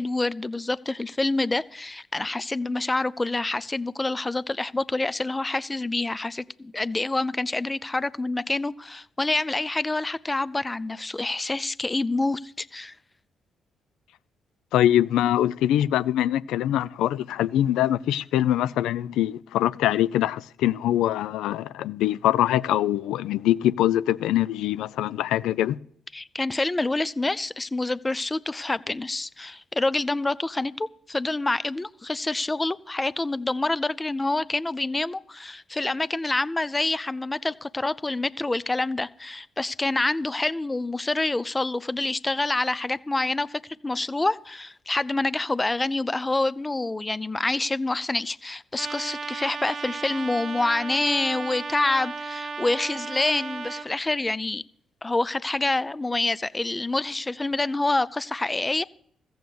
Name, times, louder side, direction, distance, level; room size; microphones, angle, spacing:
voice 1, 0.0-12.9 26.1-54.6 55.0-58.8, left 2 dB, 15° left, 0.5 m, -27 dB
voice 2, 14.7-25.8, left 12 dB, 85° left, 0.4 m, -23 dB
Trumpet, 48.8-53.9, right 4 dB, 45° right, 1.1 m, -35 dB
14.5 x 7.8 x 6.9 m
cardioid pair, 90°, 0 cm